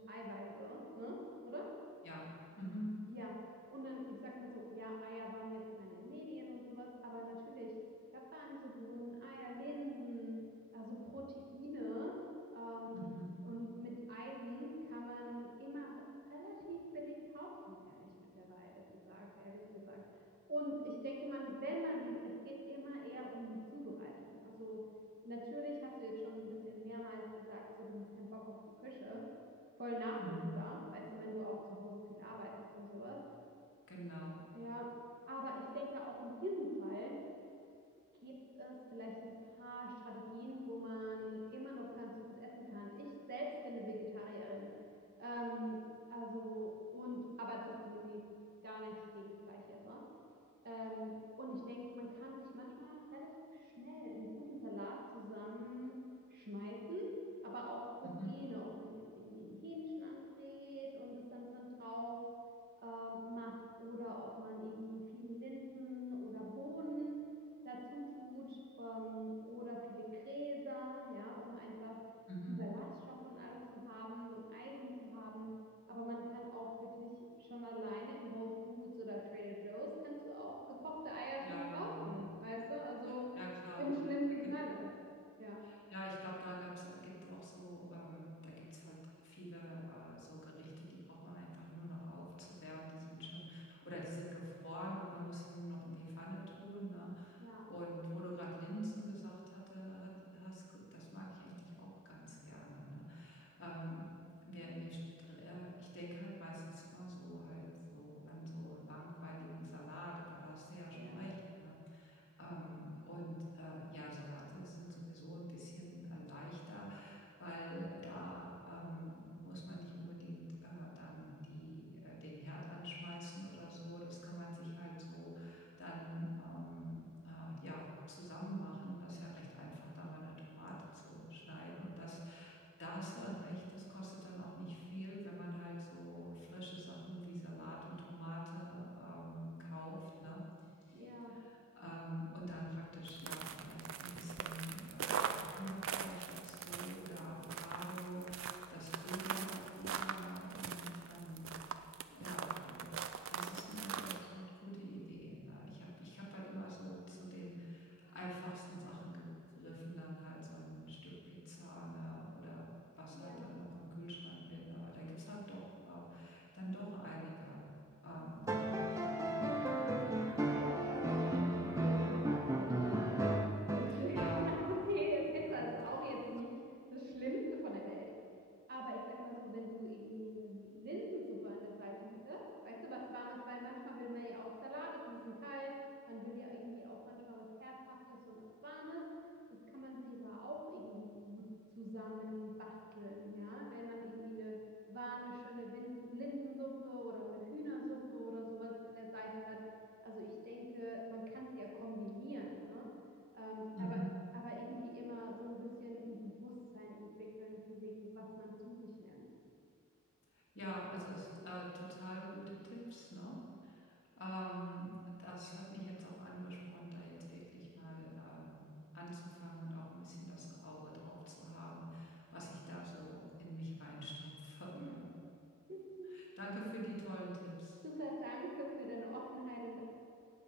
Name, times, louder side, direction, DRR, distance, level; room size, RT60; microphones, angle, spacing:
voice 1, 0.1-1.7 3.1-3.3 3.7-7.7 8.1-10.4 10.7-12.2 12.5-13.1 13.4-16.0 16.3-20.0 20.5-24.8 25.2-28.5 28.8-29.2 29.8-33.2 34.5-34.9 35.3-37.2 38.2-44.7 45.2-45.8 46.1-48.2 48.6-50.0 50.6-56.0 56.3-57.1 57.4-57.8 58.2-62.2 62.8-67.2 67.6-72.0 72.5-75.5 75.9-77.1 77.4-83.3 83.8-84.9 85.4-85.6 97.4-97.6 110.9-111.2 140.9-141.3 163.1-163.5 170.5-173.4 173.7-176.5 176.9-178.1 178.7-185.7 186.1-189.0 189.7-191.4 191.8-194.6 194.9-199.6 200.0-202.9 203.3-204.0 204.3-209.3 224.7-225.0 225.7-226.1 227.8-229.8, equal, 45° right, -2 dB, 1.8 m, -45 dB
voice 2, 2.0-3.0 12.9-13.3 30.2-30.6 33.9-34.4 58.0-58.4 72.3-72.6 81.4-82.3 83.3-83.9 85.6-89.0 89.2-104.0 104.4-105.0 105.2-140.4 140.9-141.0 141.3-151.8 152.1-152.8 153.3-162.7 163.0-167.7 168.0-170.3 173.9-174.4 175.5-175.6 203.7-204.1 210.3-218.6 218.9-225.0 226.1-227.8, equal, 60° left, -5 dB, 2.7 m, -47 dB
sound 1, 143.1-154.2, right 7 dB, 65° right, 0.5 m, -42 dB
sound 2, 168.5-174.9 176.4-176.5, right 1 dB, 15° right, 0.6 m, -36 dB
8.7 x 6.9 x 8.4 m, 2.4 s
head